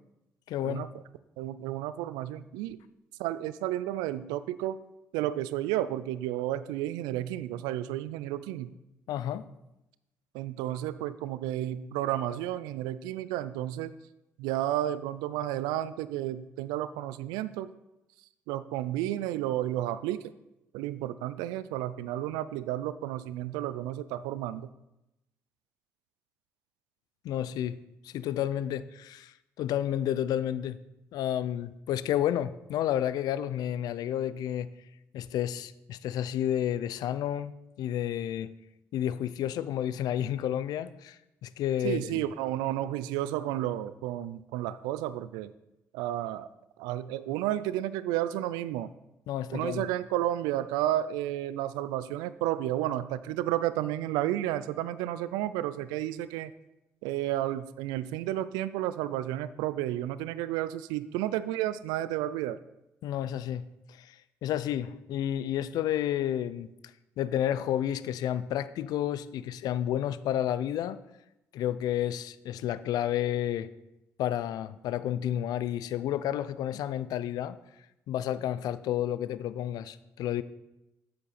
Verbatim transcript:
Qué en una, bueno. en un- en una formación y sal- es saliéndome del tópico de lo que soy yo, porque yo estudié ingeniería química, o sea, yo soy ingeniero químico. Ajá. Entonces, pues como que programación, ingeniería química, entonces ya de pronto más adelante que tenga los conocimientos, los combine y, lo- y los aplique. Pero lo importante es eso, al final uno aplicar los conocimientos de lo que uno se está formando. No, sí, sí, totalmente, totalmente, totalmente. Am, pues qué bueno, ¿no? La verdad que Carlos, me, me alegro de que estés, estés así de, de sano y de, y de juicioso, como dicen ahí en Colombia. Es Sí, que, sí, uno, uno, uno juicioso con, lo, con, con las cosas, porque ah, al- eh, uno es el que tiene que cuidarse uno mismo. no, está Uno dice claro. acá en Colombia, acá eh, la salvación es propia. Bueno, está escrito creo que también en la Biblia, exactamente no sé cómo, pero sé que dice que eh, al- en el fin de los tiempos la salvación es propia y uno tiene que cuidarse. Si tú no te cuidas, nadie te va a cuidar. No, es así. Es así. Y, y esto de, de tener hobbies que sean prácticos y que sean buenos para la vida, creo que es, es la clave para, para continuar. Y seguro, Carlos, que con esa mentalidad vas a alcanzar todo lo que te propongas. Te lo digo.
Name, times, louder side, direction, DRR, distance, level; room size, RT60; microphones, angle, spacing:
voice 1, 0.5-0.8 9.1-9.4 27.2-27.8 28.0-30.8 31.1-34.7 35.1-37.5 37.8-38.5 38.9-42.2 49.3-49.9 63.0-63.7 64.0-64.2 64.4-66.7 67.2-71.0 71.5-73.7 74.2-77.6 78.1-80.4, left 11 dB, 75° left, 15 dB, 0.5 m, -31 dB
voice 2, 1.4-2.8 3.2-4.8 5.1-8.7 10.3-13.9 14.4-17.7 18.5-20.3 20.7-24.7 41.8-45.5 45.9-46.5 46.8-48.9 49.5-56.5 57.0-62.6, right 13 dB, 90° right, 15 dB, 0.4 m, -32 dB
8.3 x 8.1 x 4.2 m, 0.92 s
supercardioid pair, 55°, 7 cm